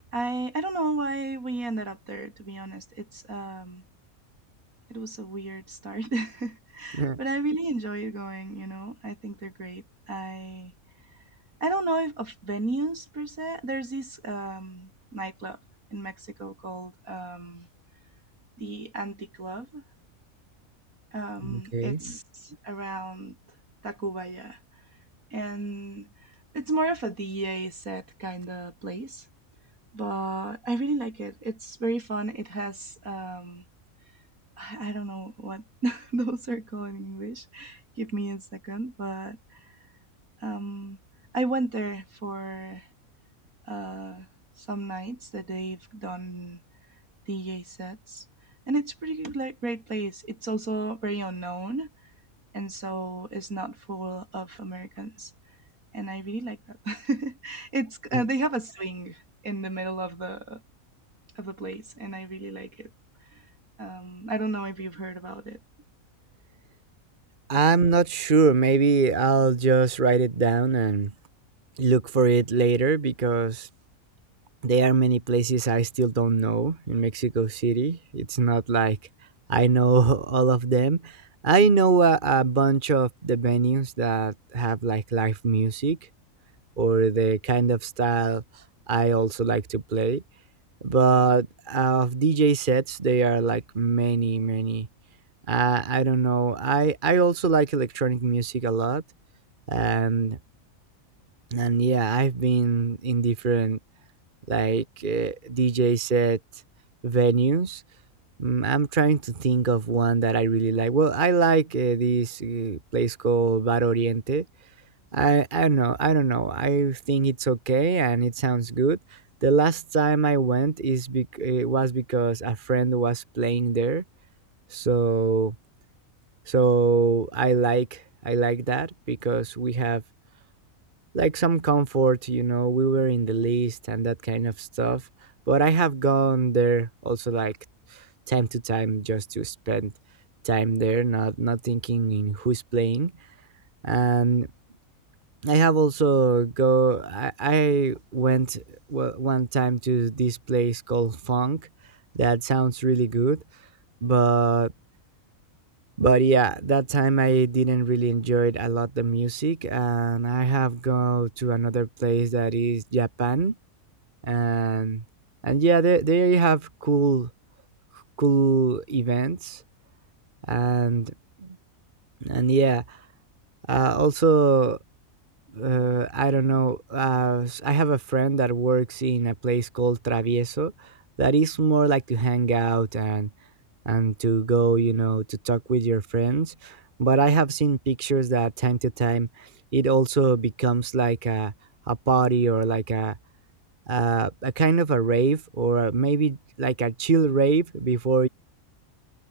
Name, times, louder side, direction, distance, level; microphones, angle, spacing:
voice 1, 0.1-3.8 4.9-10.7 11.6-15.6 15.9-17.7 18.6-19.8 21.1-23.4 23.8-24.6 25.3-29.3 29.9-33.6 34.6-39.6 40.4-41.0 41.3-42.9 43.7-44.3 44.6-46.6 47.3-48.3 48.7-51.9 52.5-55.3 55.9-60.6 61.4-62.9 63.3-63.4 63.8-65.6, right 2 dB, 80° right, 5.6 m, -33 dB
voice 2, 21.4-22.0 58.1-58.2 67.5-71.1 71.8-73.7 74.6-79.0 79.5-86.0 86.8-90.2 90.8-94.9 95.5-99.0 99.7-100.4 101.5-103.8 104.5-106.4 107.0-107.8 108.4-114.4 115.1-124.0 124.7-125.5 126.5-130.0 131.1-135.0 135.5-137.5 137.9-139.9 140.4-143.1 143.8-144.5 145.4-148.6 148.9-151.6 152.1-153.4 154.0-154.7 156.0-163.5 164.2-165.0 165.4-167.3 167.9-169.6 170.5-171.1 171.4-171.6 172.2-173.0 173.7-174.8 175.5-183.3 183.8-191.5 191.9-193.1 193.9-198.3, right 5 dB, 35° right, 1.5 m, -23 dB
omnidirectional pair, 1.5 m